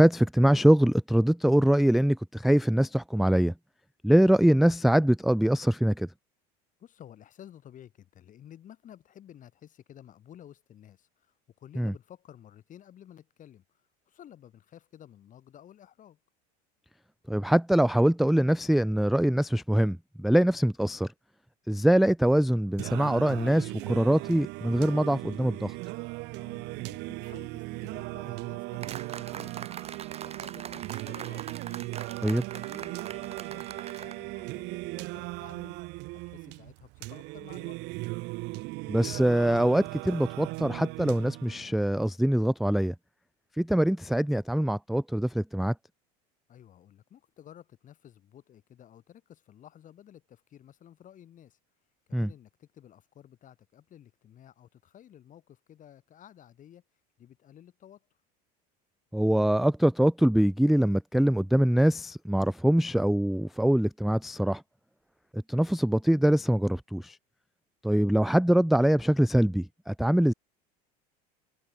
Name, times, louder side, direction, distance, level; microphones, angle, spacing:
voice 1, 0.0-3.5 4.0-6.1 11.8-11.9 17.3-21.1 21.7-25.7 32.2-32.4 38.9-42.9 43.6-45.7 52.1-52.3 59.1-64.6 65.3-67.2 67.8-70.3, right 1 dB, ahead, 0.4 m, -23 dB
voice 2, 6.8-16.2 26.4-29.8 30.1-37.8 46.5-51.6 52.1-56.8 57.2-58.0, left 10 dB, 40° left, 4.3 m, -53 dB
Singing, 22.8-41.8, right 24 dB, 60° right, 0.9 m, -38 dB
sound 1, 28.8-34.2, right 8 dB, 30° right, 3.0 m, -42 dB
supercardioid pair, 105°, 20 cm